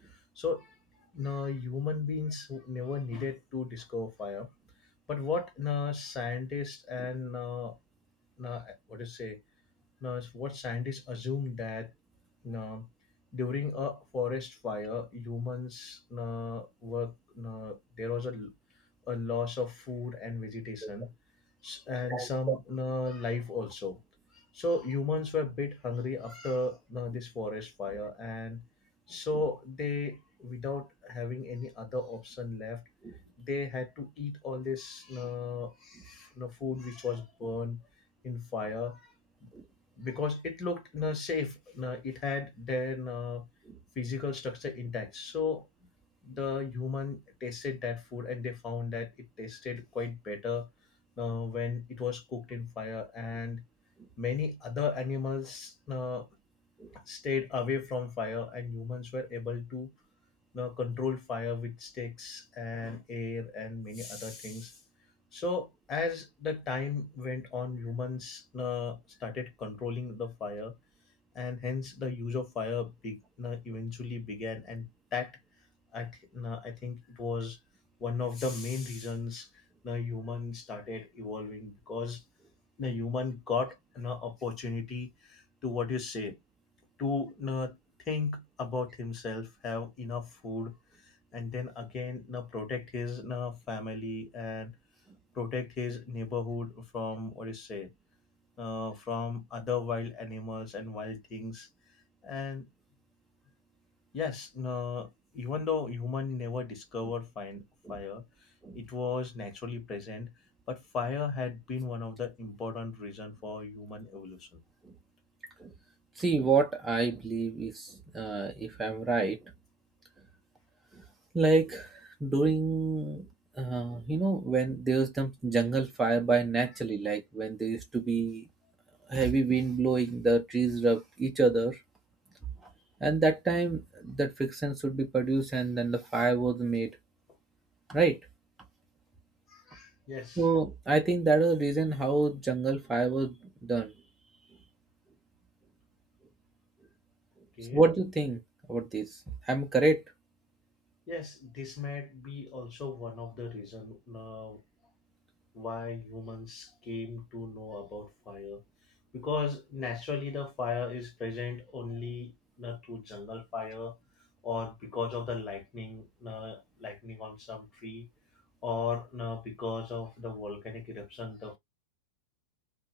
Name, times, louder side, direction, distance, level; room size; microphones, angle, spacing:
voice 1, 0.1-4.5 5.1-7.8 8.4-9.4 10.0-11.9 12.4-12.9 13.3-18.5 19.1-21.1 21.6-24.0 24.3-28.6 29.1-32.8 33.4-37.8 38.2-39.1 39.4-39.5 40.0-43.5 43.9-45.7 46.2-49.1 49.4-50.7 51.2-53.6 54.2-56.3 56.9-59.9 60.5-64.8 65.3-70.7 71.3-75.4 75.9-77.6 78.0-79.5 79.8-82.2 82.8-86.4 87.0-90.8 91.0-94.7 95.3-97.9 98.6-101.7 102.2-102.6 104.1-105.1 105.3-107.6 107.9-108.2 108.7-110.3 110.7-114.6 139.5-140.5 147.6-147.8 151.1-154.6 155.5-158.6 159.1-163.9 164.4-168.1 168.6-171.6, left 4 dB, 30° left, 1.2 m, -36 dB
voice 2, 22.1-22.6 33.0-33.1 39.5-39.6 56.8-56.9 107.8-108.0 108.6-108.8 115.6-115.7 116.2-119.4 121.3-123.3 123.5-128.4 129.1-131.8 133.0-136.9 137.9-138.2 140.4-143.4 143.6-143.9 147.7-148.4 148.7-150.0, right 3 dB, 15° right, 0.6 m, -28 dB
2.6 x 2.3 x 2.8 m
figure-of-eight pair, 95°, 0 cm